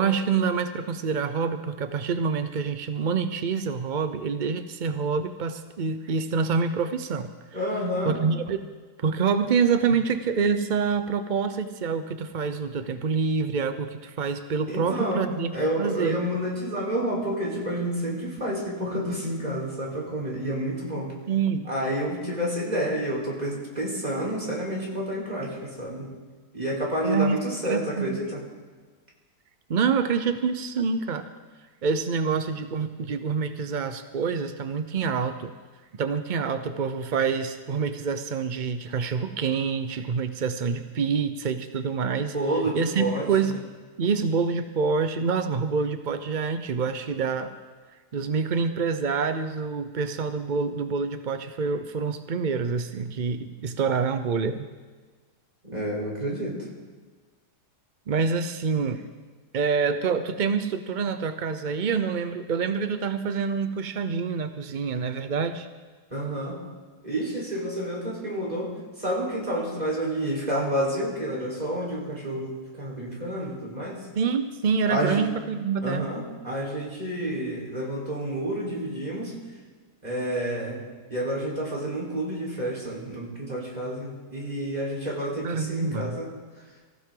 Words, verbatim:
Eu acho que não dá mais para considerar hobby, porque a partir do momento que a gente monetiza o hobby, ele deixa de ser hobby pra, e, e se transforma em profissão. Porque, Aham. hobby- porque o hobby tem exatamente aqui- essa proposta de ser algo que tu faz no teu tempo livre, algo que tu faz pelo próprio Então, prazer de eu, eu ia fazer. monetizar meu hobby, porque tipo, a gente sempre faz pipoca doce em casa, sabe, pra comer, e é muito bom. Sim, Aí eu tive essa ideia, e eu tô pens- pensando seriamente em botar em prática, sabe? E é capaz eu de dar acho muito certo, interessante. acredita? Não, eu acredito nisso sim, cara. Esse negócio de, gour- de gourmetizar as coisas está muito em alto. Está muito em alta. O povo faz gourmetização de, de cachorro-quente, gourmetização de pizza e de tudo mais. Bolo E é de sempre pote. coisa. Isso, bolo de pote. Nossa, mas o bolo de pote já é antigo. Eu acho que da, dos microempresários, o pessoal do bolo, do bolo de pote foi, foram os primeiros, assim, que estouraram a bolha. É, eu acredito. Mas assim, é, tu, tu tem uma estrutura na tua casa aí? Eu não lembro. Eu lembro que tu tava fazendo um puxadinho na cozinha, não é verdade? Aham. Ixi, se você vê o tanto que mudou. Sabe o quintal de trás onde ficava vazio, que era só onde o cachorro ficava brincando e tudo mais? Sim, sim, era A grande pra gente, caramba até. aham, a gente levantou um muro, dividimos, é, e agora a gente tá fazendo um clube de festa no quintal de casa. E a gente agora tem piscina em Caramba. casa.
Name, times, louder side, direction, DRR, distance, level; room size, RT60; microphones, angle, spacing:
voice 1, 0.0-7.3 8.0-8.6 9.0-16.2 21.3-21.7 27.0-28.2 29.7-31.2 31.8-35.5 36.0-42.3 42.7-43.6 44.0-47.5 48.1-54.7 58.1-59.0 59.5-65.7 74.1-76.1 85.4-86.2, right 5 dB, 65° right, 9 dB, 0.4 m, -26 dB
voice 2, 7.5-8.2 14.7-15.3 15.5-21.1 21.7-26.1 26.5-28.4 42.3-43.5 55.6-56.7 66.1-66.6 67.0-74.1 74.9-75.2 75.8-79.3 80.0-80.8 81.1-86.3, right 1 dB, 25° right, -4 dB, 4.2 m, -29 dB
24.5 x 15.0 x 3.8 m, 1.4 s
omnidirectional pair, 1.8 m